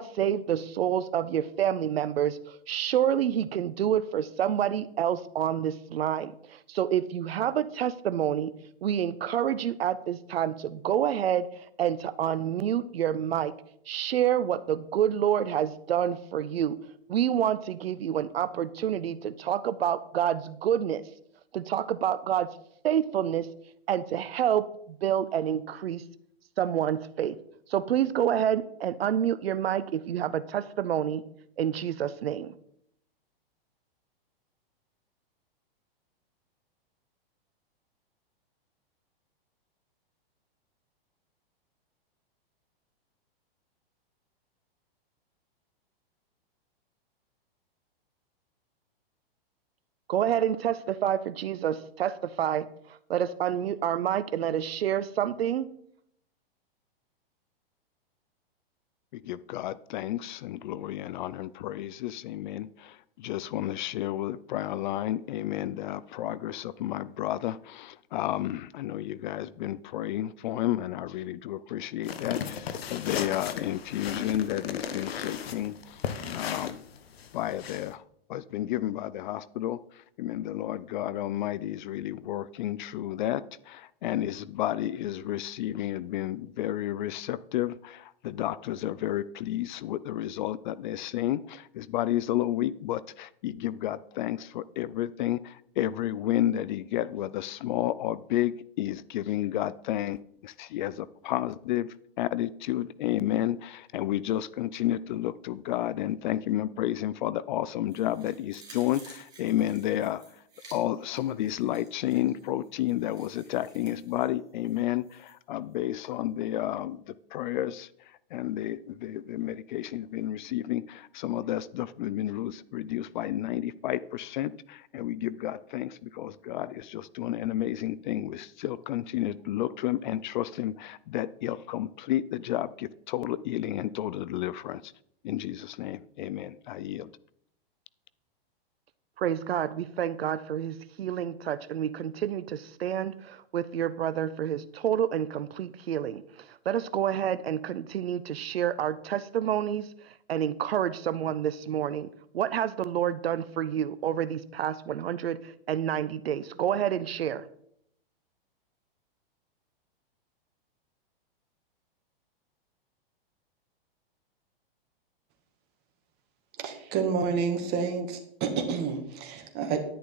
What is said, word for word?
save the souls of your family members, surely he can do it for somebody else on this line. So if you have a testimony, we encourage you at this time to go ahead and to unmute your mic. Share what the good Lord has done for you. We want to give you an opportunity to talk about God's goodness, to talk about God's faithfulness, and to help build and increase someone's faith. So please go ahead and unmute your mic if you have a testimony in Jesus' name. Go ahead and testify for Jesus. Testify. Let us unmute our mic and let us share something. We give God thanks and glory and honor and praises. Amen. Just want to share with the prayer line, amen, the progress of my brother. Um, I know you guys been praying for him, and I really do appreciate that. The uh, infusion that he's been taking uh, by the has been given by the hospital. Amen. The Lord God Almighty is really working through that, and his body is receiving it, being very receptive. The doctors are very pleased with the result that they're seeing. His body is a little weak, but he give God thanks for everything. Every win that he get, whether small or big, he's giving God thanks. He has a positive attitude. Amen. And we just continue to look to God and thank him and praise him for the awesome job that he's doing. Amen. There are all some of these light chain protein that was attacking his body. Amen. Uh, based on the uh, the prayers and the, the, the medication he's been receiving, some of that stuff has been reduced by ninety-five percent. And we give God thanks because God is just doing an amazing thing. We still continue to look to him and trust him that he'll complete the job, give total healing and total deliverance. In Jesus' name, amen. I yield. Praise God. We thank God for his healing touch, and we continue to stand with your brother for his total and complete healing. Let us go ahead and continue to share our testimonies and encourage someone this morning. What has the Lord done for you over these past one hundred ninety days? Go ahead and share. Good morning, saints. I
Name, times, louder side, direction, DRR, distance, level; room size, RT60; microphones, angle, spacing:
voice 1, 0.0-8.5 8.8-13.5 13.9-16.8 17.1-21.0 21.5-22.5 22.8-23.5 23.9-26.0 26.6-27.4 27.7-31.2 31.6-32.6 50.1-55.7 139.2-157.4, right 10 dB, 80° right, 15 dB, 0.7 m, -28 dB
voice 2, 59.1-76.1 76.3-76.8 77.3-78.0 78.3-110.4 110.7-134.9 135.2-137.1, left 13 dB, 50° left, 19 dB, 0.5 m, -31 dB
sound 1, 72.0-77.9, left 7 dB, 75° left, 1.2 m, -36 dB
sound 2, 107.9-115.3 115.7-115.8, right 3 dB, 15° right, 4.7 m, -54 dB
voice 3, 166.6-169.8, right 5 dB, 35° right, 5 dB, 2.1 m, -29 dB
11.0 x 10.0 x 3.9 m, 0.69 s
hypercardioid pair, 130°, 30 cm